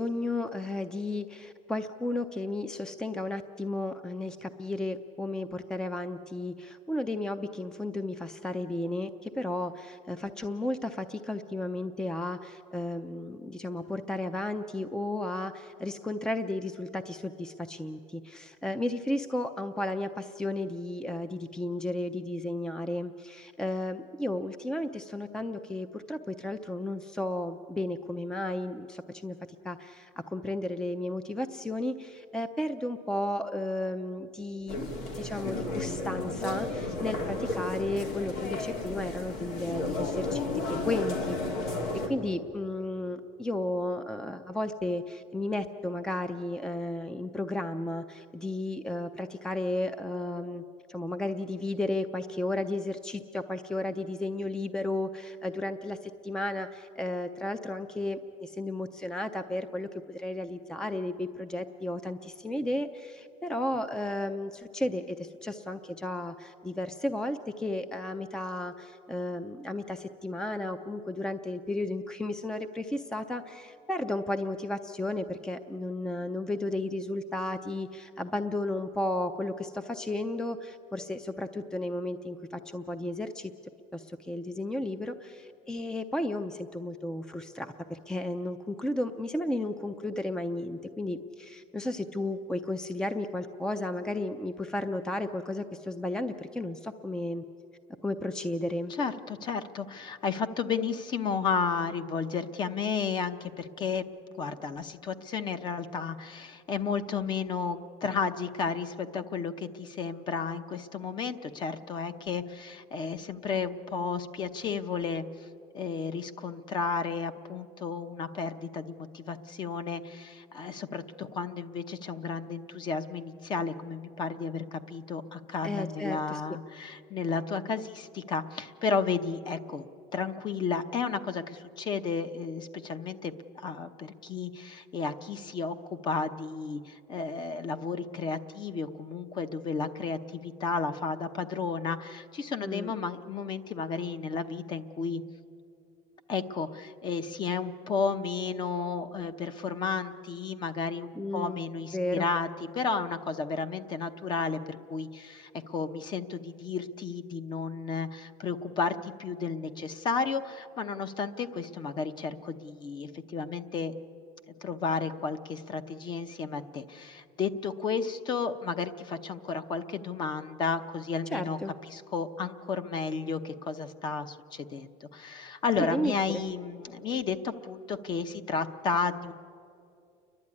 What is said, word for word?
Sogno, ehm, di qualcuno che mi sostenga un attimo, ehm, nel capire come portare avanti uno dei miei hobby che in fondo mi fa stare bene, che però, ehm, faccio molta fatica ultimamente a ehm, diciamo a portare avanti o a riscontrare dei risultati soddisfacenti. Ehm, mi riferisco a un po' alla mia passione di ehm, di dipingere, di disegnare. Ehm, io ultimamente sto notando che purtroppo e tra l'altro non so bene come mai, sto facendo fatica a comprendere le mie motivazioni, ehm, perdo un po', uhm, di diciamo di costanza nel praticare quello che invece prima erano delle degli esercizi frequenti. E quindi, mhmm, io, uhm, a volte mi metto magari, ehm, in programma di, uhm, praticare, uhm, diciamo magari di dividere qualche ora di esercizio a qualche ora di disegno libero, ehm, durante la settimana, ehm, tra l'altro anche essendo emozionata per quello che potrei realizzare, dei bei progetti, ho tantissime idee, però, ehm, succede, ed è successo anche già diverse volte, che a metà ehm, a metà settimana o comunque durante il periodo in cui mi sono re prefissata, perdo un po' di motivazione perché non non vedo dei risultati, abbandono un po' quello che sto facendo, forse soprattutto nei momenti in cui faccio un po' di esercizio piuttosto che il disegno libero, e poi io mi sento molto frustrata perché non concludo mi sembra di non concludere mai niente. Quindi non so se tu puoi consigliarmi qualcosa, magari mi puoi far notare qualcosa che sto sbagliando perché io non so come come procedere. Certo, certo, hai fatto benissimo a rivolgerti a me, anche perché, guarda, la situazione in realtà è molto meno tragica rispetto a quello che ti sembra in questo momento. Certo è che è sempre un po' spiacevole, ehm, riscontrare appunto una perdita di motivazione, ehm, soprattutto quando invece c'è un grande entusiasmo iniziale, come mi pare di aver capito accada Eh certo, sì. nella nella tua casistica. Però vedi, ecco, tranquilla, è una cosa che succede, ehm, specialmente p a per chi e a chi si occupa di, ehm, lavori creativi o comunque dove la creatività la fa da padrona. Ci sono dei Mh. moma momenti magari nella vita in cui ecco, ehm, si è un po' meno, ehm, performanti, magari un po' Mh, meno vero. ispirati, però è una cosa veramente naturale, per cui, ecco, mi sento di dirti di non preoccuparti più del necessario, ma nonostante questo magari cerco di effettivamente trovare qualche strategia insieme a te. Detto questo, magari ti faccio ancora qualche domanda, così almeno Certo. capisco ancor meglio che cosa sta succedendo. Sì, Allora, dimmi mi pure. hai mhmm, mi hai detto appunto che si tratta di un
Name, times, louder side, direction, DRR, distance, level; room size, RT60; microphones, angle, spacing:
voice 1, 0.0-29.4 29.6-40.4 40.7-41.4 42.1-50.6 50.9-83.5 83.9-97.4 98.0-98.9 125.6-126.4 142.6-142.9 151.2-151.6 151.9-152.3 171.3-171.7 175.8-176.4, left 1 dB, 5° left, 9 dB, 0.5 m, -33 dB
sound 1, 34.7-42.1, left 2 dB, 90° left, 3.1 m, -33 dB
voice 2, 99.0-104.1 104.4-115.5 115.7-129.9 130.1-145.2 146.3-163.9 164.6-171.6 171.9-179.3, left 5 dB, 35° left, 10 dB, 0.8 m, -33 dB
29.5 x 11.5 x 9.7 m, 2.6 s
cardioid pair, 155°, 14 cm